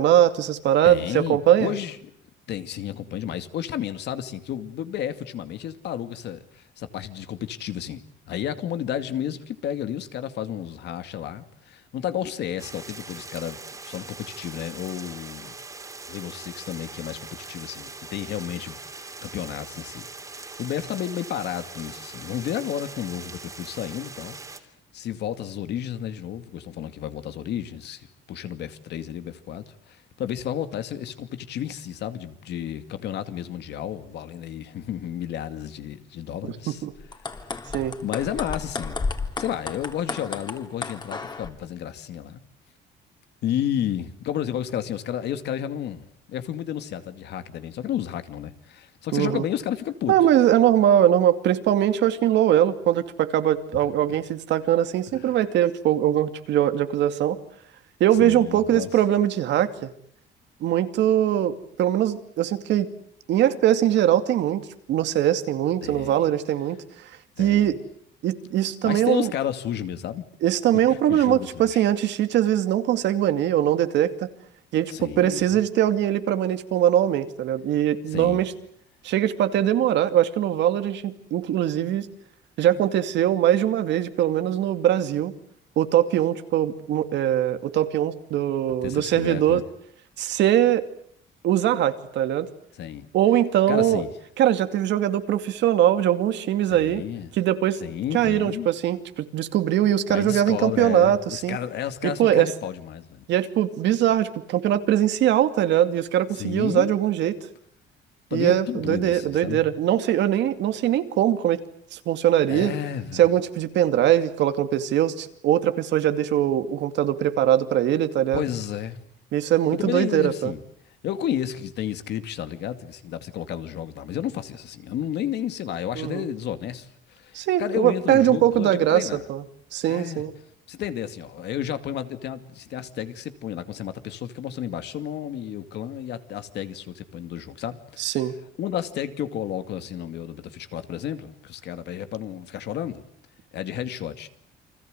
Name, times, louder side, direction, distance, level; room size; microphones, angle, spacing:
voice 1, 0.0-1.7 36.8-36.9 37.7-37.9 49.1-49.4 50.1-57.4 58.0-59.9 60.6-62.9 63.3-66.8 67.4-67.8 68.2-69.3 70.4-74.3 74.7-78.5 79.0-82.1 82.6-85.3 85.8-89.6 90.2-90.9 91.4-92.5 93.1-94.0 94.4-97.0 97.3-97.8 98.1-101.6 102.0-102.5 103.3-107.3 108.3-111.6 111.9-112.7 113.1-118.4 119.3-120.5 126.0-126.2 127.3-129.4 129.7-130.3 138.0-138.3, right 11 dB, 70° right, 2.5 m, -21 dB
voice 2, 0.8-2.0 2.5-8.0 8.3-15.5 16.1-24.7 24.9-36.8 38.0-39.1 39.4-42.4 43.4-50.2 55.1-55.4 58.2-58.9 65.8-66.3 67.4-67.8 68.8-70.3 70.9-71.8 74.9-75.6 78.1-78.5 88.8-89.6 92.8-93.1 93.7-94.1 96.7-97.3 97.8-98.7 100.1-103.3 106.3-106.9 108.3-109.7 112.5-113.3 118.3-119.0 119.7-120.6 121.0-129.2 129.9-130.2 130.7-138.2 138.6-143.0 143.5-144.3, left 10 dB, 65° left, 2.4 m, -32 dB
sound 1, 12.6-24.6, right 3 dB, 15° right, 3.2 m, -41 dB
sound 2, 37.0-41.5, left 4 dB, 25° left, 3.3 m, -32 dB
30.0 x 25.0 x 8.0 m
cardioid pair, 155°, 19 cm